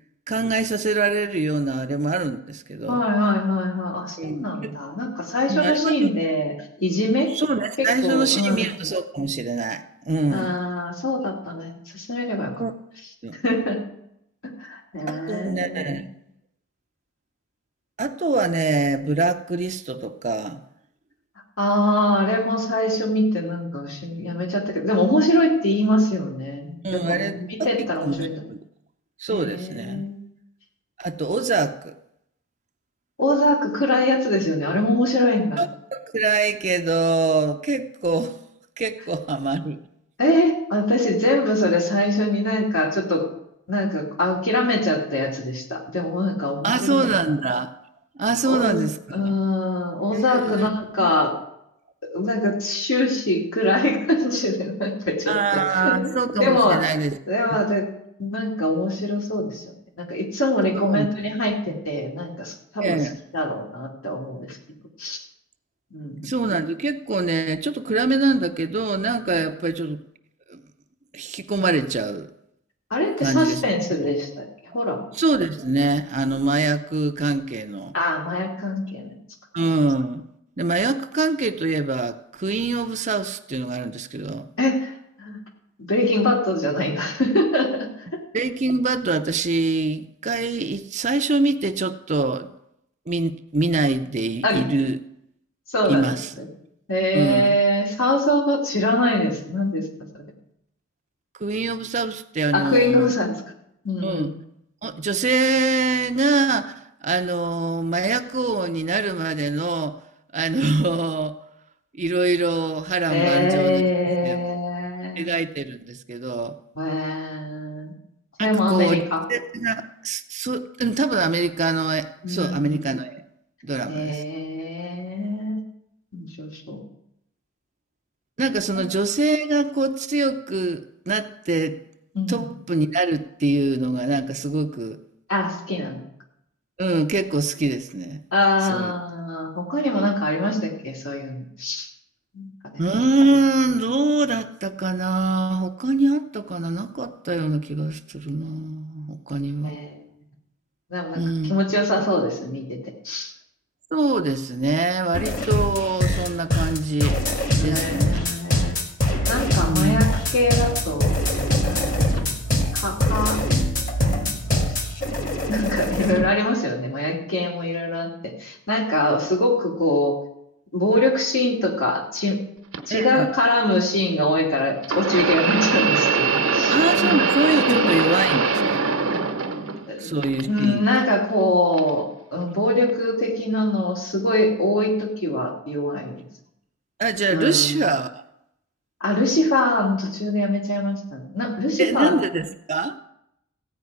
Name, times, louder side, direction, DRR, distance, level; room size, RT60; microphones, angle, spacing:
voice 1, 0.3-3.0 4.2-4.7 5.5-6.1 7.3-10.6 12.6-12.7 13.2-13.4 15.1-16.0 18.0-20.6 26.8-28.6 29.2-30.0 31.0-31.9 35.6-38.4 38.8-39.8 46.6-47.7 48.2-48.9 50.1-50.7 51.0-51.1 55.3-57.2 60.7-61.1 62.8-63.2 66.2-70.0 70.5-70.6 71.1-72.3 73.2-73.6 75.1-77.9 79.5-80.2 80.6-84.5 88.3-92.5 93.1-95.0 95.9-96.3 97.1-97.6 101.4-103.1 104.0-104.3 104.8-106.7 107.0-109.9 110.3-111.4 112.0-113.8 114.2-114.4 115.2-116.6 118.4-119.0 119.3-123.2 123.6-124.2 128.4-131.8 132.3-135.0 136.8-138.2 138.7-138.9 142.8-149.8 151.1-151.5 153.9-157.2 157.6-158.2 159.6-160.0 172.9-173.3 176.7-178.8 180.0-180.9 187.0-188.2 191.8-193.0, right 3 dB, 35° right, 9 dB, 0.6 m, -24 dB
voice 2, 2.9-7.3 7.8-8.7 10.3-12.5 13.4-13.8 14.6-16.0 21.6-28.4 29.3-30.2 33.2-35.6 40.2-43.2 43.7-47.2 48.5-48.8 49.1-51.3 52.1-57.0 57.3-57.9 58.2-63.0 63.3-64.6 65.0-65.2 65.9-66.3 72.9-74.5 74.7-75.1 77.9-79.2 84.6-85.4 85.8-88.2 94.4-94.6 95.7-96.5 96.9-99.9 100.1-100.2 102.5-103.3 103.8-104.3 113.1-115.3 116.8-117.9 118.4-119.2 122.2-122.8 123.9-125.6 126.1-126.8 128.7-128.8 132.1-132.5 135.3-136.0 138.3-141.9 142.3-142.9 149.6-150.0 150.9-153.3 157.6-158.7 159.3-161.1 161.6-162.3 162.7-163.4 164.0-164.2 164.5-164.6 165.5-170.2 170.7-172.4 172.9-177.2 177.7-177.9 179.6-180.1 180.4-186.2 187.3-187.8 189.0-192.2, left 1 dB, 75° left, 0 dB, 2.8 m, -23 dB
sound 1, 155.1-166.3, left 1 dB, 40° left, 1.8 m, -23 dB
sound 2, 172.7-172.8 174.8-179.9 180.2-181.0 181.8-181.9 182.9-183.0, right 5 dB, 85° right, 1.1 m, -21 dB
15.0 x 5.2 x 9.5 m, 0.76 s
head